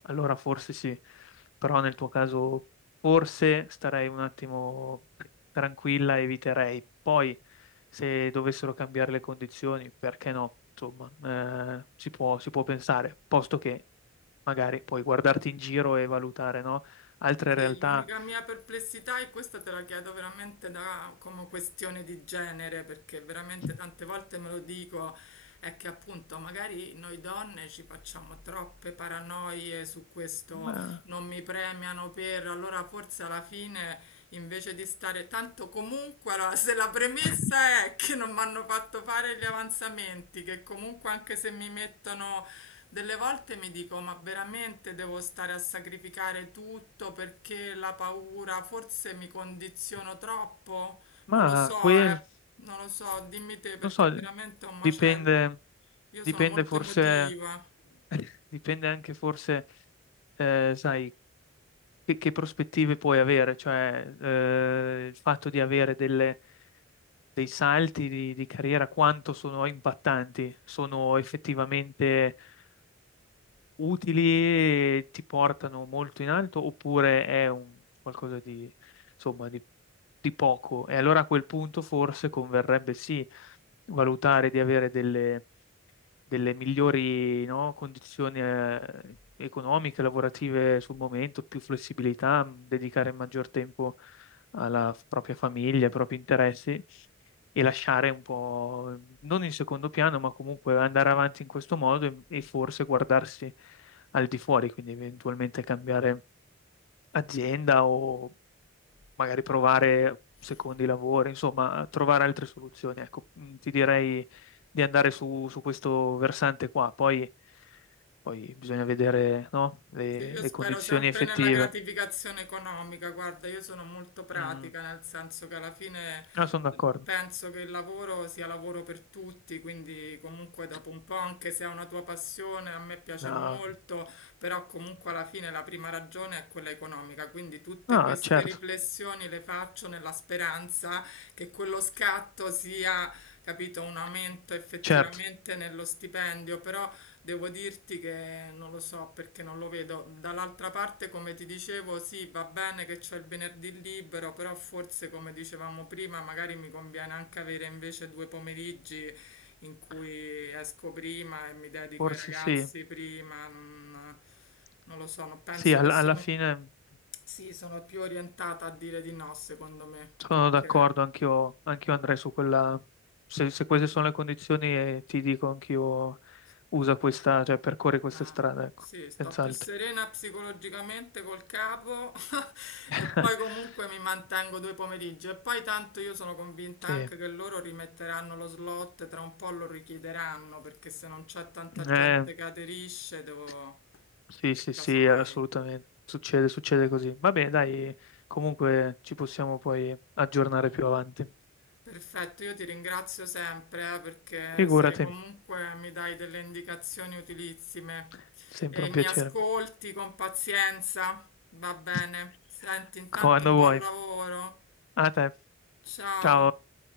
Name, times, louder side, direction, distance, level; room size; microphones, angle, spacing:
voice 1, 0.1-1.0 1.6-2.6 3.0-5.0 5.6-7.4 7.9-10.5 10.8-13.8 14.5-16.8 17.2-18.0 23.6-23.7 30.5-31.0 51.3-52.2 53.8-54.3 54.8-55.6 56.4-57.3 58.1-58.3 58.6-59.6 60.4-61.1 62.1-66.3 67.4-72.3 73.8-75.0 75.3-77.7 78.1-78.7 79.2-79.6 80.2-83.5 83.9-85.4 86.3-93.9 94.5-96.8 97.6-103.5 104.1-106.2 107.1-108.3 109.2-110.2 110.4-113.1 113.4-114.2 114.7-117.3 118.3-121.7 124.3-124.7 126.4-127.1 133.2-133.6 137.9-138.4 144.8-145.0 162.0-162.7 165.6-166.7 170.2-172.8 173.3-176.2 176.7-178.7 179.2-179.6 182.9-183.3 186.9-187.1 191.8-192.3 194.4-195.8 196.1-197.9 198.3-201.3 204.6-205.1 208.5-209.3 213.2-213.8 215.0-215.3 216.2-216.5, left 7 dB, 70° left, 0.4 m, -27 dB
voice 2, 17.5-52.2 52.6-55.4 56.1-58.0 110.5-110.6 120.2-126.8 127.1-164.5 164.9-166.2 167.3-170.9 178.1-178.4 178.8-193.8 194.8-195.4 201.9-212.4 212.6-214.6 215.8-216.5, left 5 dB, 85° left, 1.0 m, -36 dB
7.9 x 4.9 x 4.4 m
head